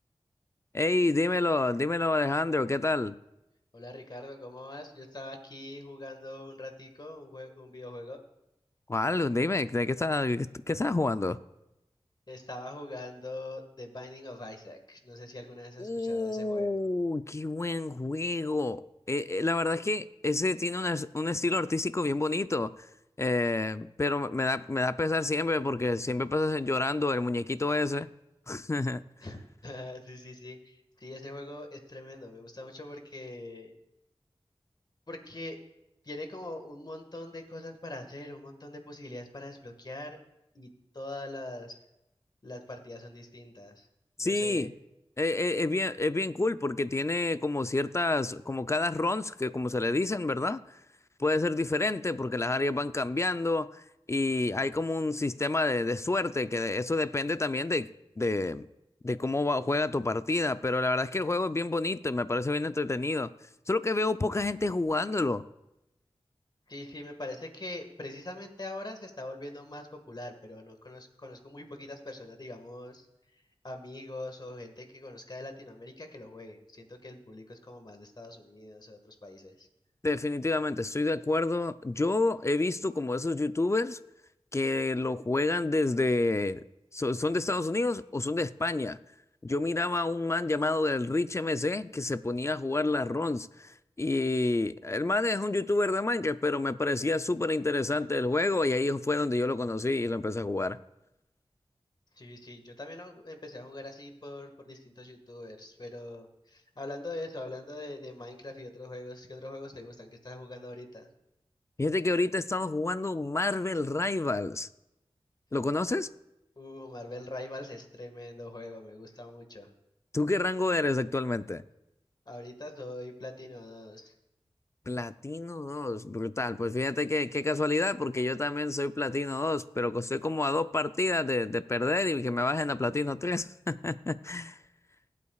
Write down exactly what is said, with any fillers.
Hey, dímelo, dímelo Alejandro, ¿qué tal? Hola Ricardo, ¿cómo vas? Yo estaba aquí jugando un ratico, un jue- un videojuego. ¿Cuál? Dime, ¿de qué estás, qué estás jugando? Estaba jugando The Binding of Isaac. No sé si alguna vez has escuchado de ese juego. ¡Uh, qué buen juego! Eh, eh, la verdad es que ese tiene una- un estilo artístico bien bonito, eh, pero me da, me da pesar siempre porque siempre pasas llorando el muñequito ese. Sí, sí, sí. Sí, ese juego es tremendo. Me gusta mucho porque, porque tiene como un montón de cosas para hacer, un montón de posibilidades para desbloquear y todas las, las partidas son distintas. No sé. Sí, eh, eh, es bien, es bien cool porque tiene como ciertas, como cada runs, que como se le dicen, ¿verdad? Puede ser diferente porque las áreas van cambiando y hay como un sistema de, de suerte, que de- eso depende también de, de, de cómo va- juega tu partida, pero la verdad es que el juego es bien bonito y me parece bien entretenido. Solo que veo poca gente jugándolo. Sí, sí, me parece que precisamente ahora se está volviendo más popular, pero no conozco, conozco muy poquitas personas, digamos, amigos o gente que conozca de Latinoamérica que lo juegue. Siento que el público es como más de Estados Unidos o de otros países. Definitivamente, estoy de acuerdo. Yo he visto como esos youtubers que lo juegan desde... so- ¿Son de Estados Unidos o son de España? Yo miraba a un man llamado el Rich M C que se ponía a jugar las runs. Y el man es un youtuber de Minecraft, pero me parecía súper interesante el juego y ahí fue donde yo lo conocí y lo empecé a jugar. Sí, sí, yo también lo empecé a jugar así por, por distintos youtubers, pero hablando de eso, hablando de, de Minecraft y otros juegos, ¿qué otros juegos te gustan? ¿Qué estás jugando ahorita? Fíjate que ahorita estamos jugando Marvel Rivals. ¿Lo conoces? Uh, Marvel Rivals es tremendo juego, me gusta mucho. ¿Tú qué rango eres actualmente? Ahorita soy Platino dos. Platino dos, brutal. Pues fíjate que, qué casualidad, porque yo también soy Platino dos, pero que estoy como a dos partidas de, de perder y que me bajen a Platino tres.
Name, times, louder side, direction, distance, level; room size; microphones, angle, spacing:
voice 1, 0.7-3.2 8.9-11.4 15.8-18.8 19.1-22.7 23.2-28.1 28.5-29.0 44.2-44.7 45.2-50.6 51.2-53.8 54.1-57.9 58.2-58.7 59.0-63.3 63.7-65.4 80.0-84.0 84.5-86.6 86.9-89.0 89.4-100.8 111.8-114.7 115.5-116.1 120.1-121.6 124.9-134.6, left 2 dB, 30° left, 0.5 m, -29 dB
voice 2, 3.7-8.2 12.3-16.9 29.2-33.7 35.1-35.6 36.0-40.2 40.5-40.7 40.9-41.8 42.4-43.9 44.2-44.7 66.7-73.1 73.3-79.7 102.1-111.1 116.5-119.7 122.2-124.1, left 1 dB, 45° left, 1.7 m, -43 dB
20.0 x 8.5 x 2.4 m
cardioid pair, 40°, 10 cm